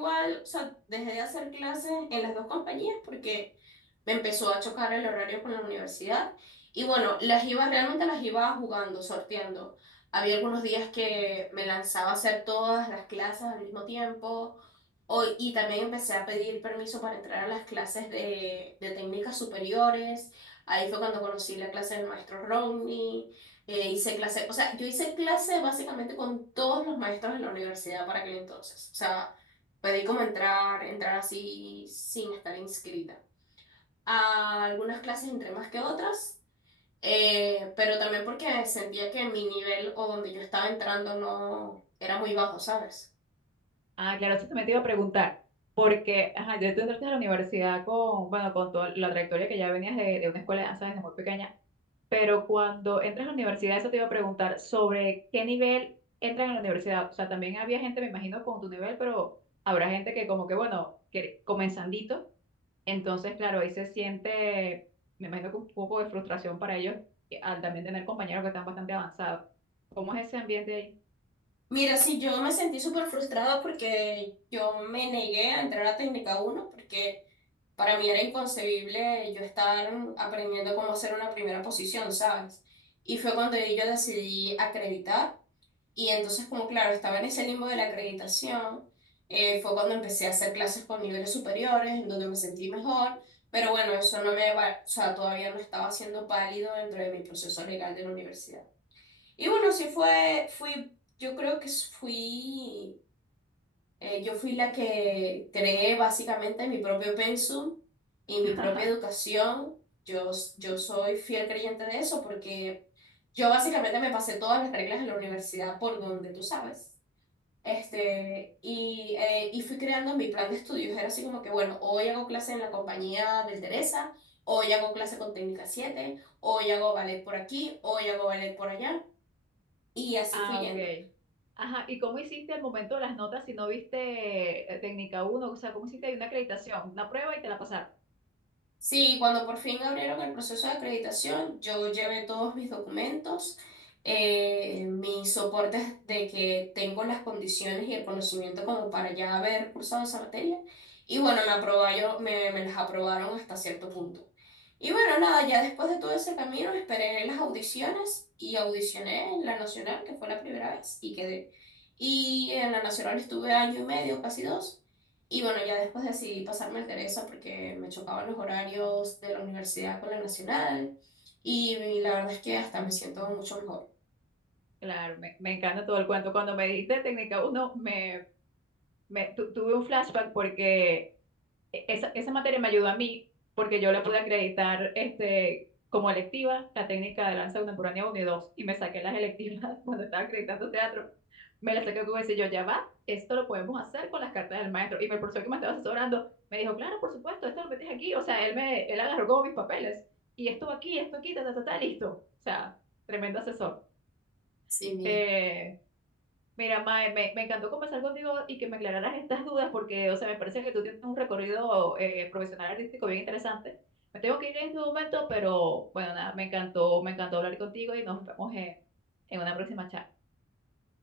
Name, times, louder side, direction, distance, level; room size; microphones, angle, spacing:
voice 1, 0.0-3.8 4.1-14.5 15.1-29.3 29.8-33.2 34.1-36.3 37.0-43.0 71.7-77.2 77.8-82.6 83.1-85.3 86.0-88.8 89.3-98.6 99.0-100.9 101.2-102.9 104.0-107.7 108.3-109.7 110.1-113.1 113.3-116.7 117.6-124.1 124.5-129.0 130.0-130.9 138.8-164.7 165.3-170.9 171.4-173.8 204.8-205.2, equal, 20° left, 0.5 m, -30 dB
voice 2, 44.0-45.3 45.8-51.5 52.1-55.8 56.2-59.3 59.7-60.9 61.1-62.2 62.9-64.8 65.2-67.0 67.4-69.4 70.0-70.9 108.4-108.8 130.3-131.0 131.6-137.8 174.8-178.2 179.1-181.0 181.9-183.2 183.6-185.6 185.9-191.0 191.3-196.2 196.5-199.9 200.4-202.2 202.5-202.7 203.1-203.7 205.0-205.7 206.6-213.6 214.2-218.7 219.3-220.0, right 1 dB, 25° right, 0.5 m, -31 dB
2.8 x 2.6 x 2.3 m
head